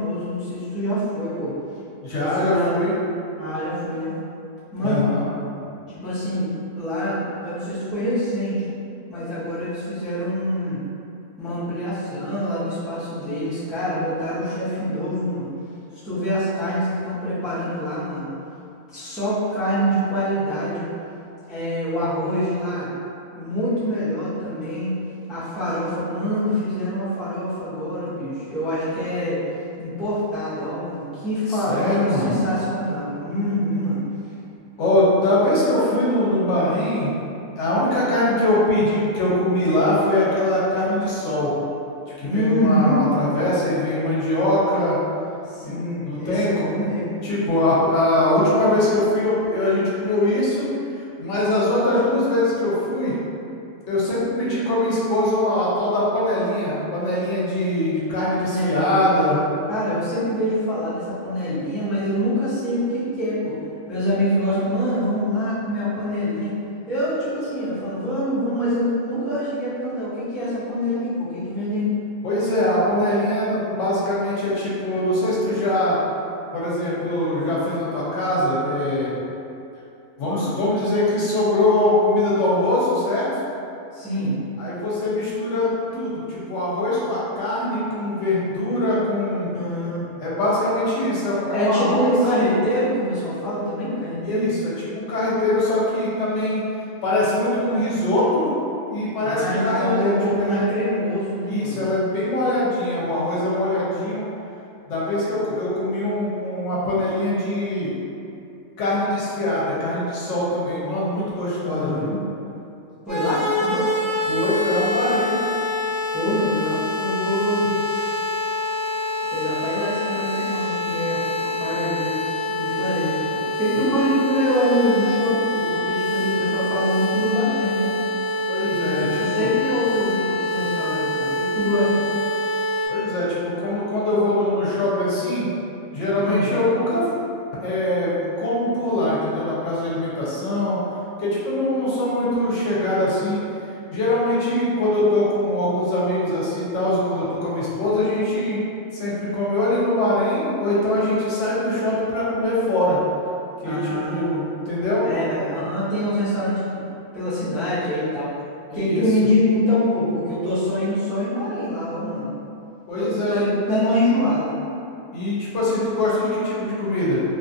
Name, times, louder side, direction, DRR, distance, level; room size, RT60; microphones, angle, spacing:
voice 1, 0.0-1.5 2.2-2.8 3.4-4.1 4.7-5.0 6.0-6.5 6.8-8.6 9.1-10.8 11.4-15.5 16.0-18.3 18.9-20.9 21.5-22.9 23.3-24.9 25.3-29.4 29.8-34.0 42.2-43.1 45.4-47.2 58.4-59.3 59.7-63.6 63.9-66.5 66.9-71.9 80.2-80.5 83.9-84.4 89.5-90.0 91.5-94.5 99.2-101.8 111.6-112.2 113.1-113.9 116.1-117.7 119.3-122.2 122.5-127.9 128.6-132.0 136.2-136.4 153.6-154.3 155.0-158.3 158.7-162.3 163.0-164.5, equal, ahead, -14 dB, 0.7 m, -24 dB
voice 2, 2.0-2.9 4.8-5.3 31.5-32.3 34.8-37.1 37.6-41.5 42.2-45.0 45.6-45.7 46.0-46.5 47.2-50.7 51.2-53.1 53.9-59.4 72.2-76.0 76.5-79.1 80.2-83.3 84.6-89.5 90.2-92.1 94.2-96.6 97.0-98.5 98.9-100.7 101.5-104.3 104.9-107.9 108.8-112.1 114.3-115.3 123.7-123.9 128.5-129.5 132.9-135.5 135.9-137.1 137.6-140.8 141.2-143.4 143.9-148.6 148.9-153.0 153.6-155.1 158.7-159.0 162.9-163.4 165.1-167.2, left 1 dB, 70° left, -7 dB, 0.9 m, -22 dB
sound 1, 113.1-132.9, left 1 dB, 45° right, 1.3 m, -26 dB
2.5 x 2.4 x 2.5 m, 2.6 s
omnidirectional pair, 1.3 m